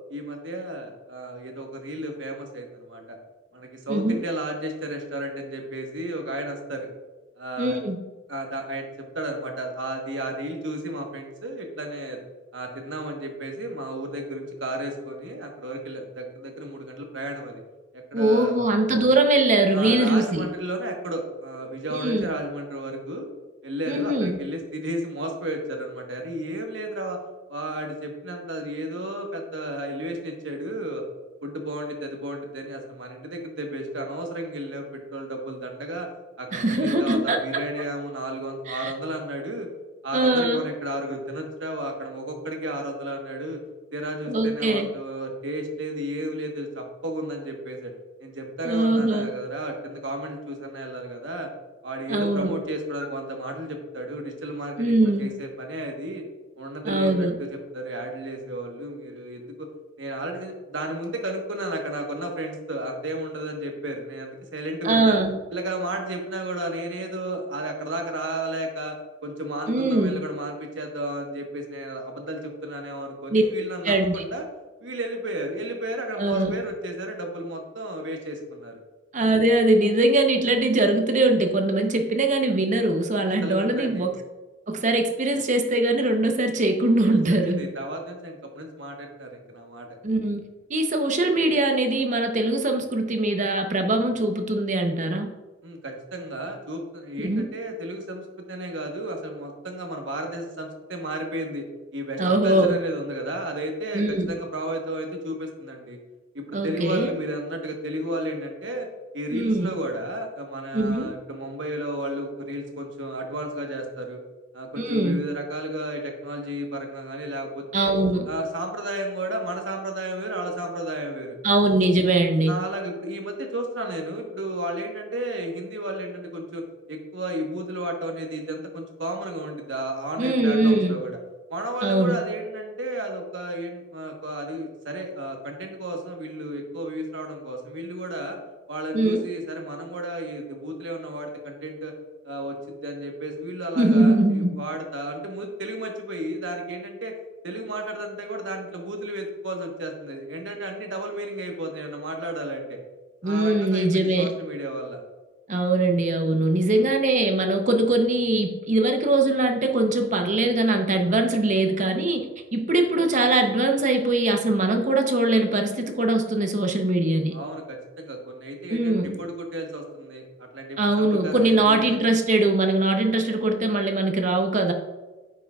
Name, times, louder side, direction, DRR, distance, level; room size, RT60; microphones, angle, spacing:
voice 1, 0.1-3.2 3.5-6.9 7.4-7.8 8.3-12.2 12.5-17.6 18.1-19.0 19.7-23.3 23.6-27.2 27.5-31.0 31.4-36.1 36.4-39.7 40.0-43.6 43.9-47.9 48.2-51.5 51.8-56.2 56.6-59.7 60.0-65.1 65.5-74.4 74.8-78.8 83.4-84.1 87.0-87.2 87.5-89.9 95.6-101.7 101.9-106.0 106.3-108.9 109.1-114.2 114.5-117.9 118.2-121.4 122.5-131.2 131.5-138.4 138.7-141.9 142.2-147.2 147.4-152.8 153.2-155.0 167.3-172.0, right 1 dB, 65° right, 3 dB, 1.2 m, -33 dB
voice 2, 3.9-4.2 7.6-8.0 18.1-20.5 21.9-22.3 23.9-24.4 36.5-37.6 38.7-38.9 40.1-40.6 44.3-44.9 48.6-49.3 52.1-52.5 54.8-55.3 56.8-57.3 64.8-65.4 69.7-70.2 73.3-73.4 73.8-74.2 76.2-76.5 79.1-84.1 84.7-87.6 90.0-90.4 90.7-95.3 97.2-97.5 102.2-102.8 103.9-104.3 106.5-107.1 109.3-109.7 110.7-111.1 114.8-115.2 117.7-118.3 121.4-122.5 130.2-131.0 131.8-132.2 138.9-139.3 143.8-144.6 153.2-154.3 155.5-162.3 162.5-167.4 168.7-169.2 170.8-174.7, right 2 dB, 40° right, 5 dB, 0.7 m, -22 dB
9.2 x 6.0 x 2.3 m, 1.2 s
head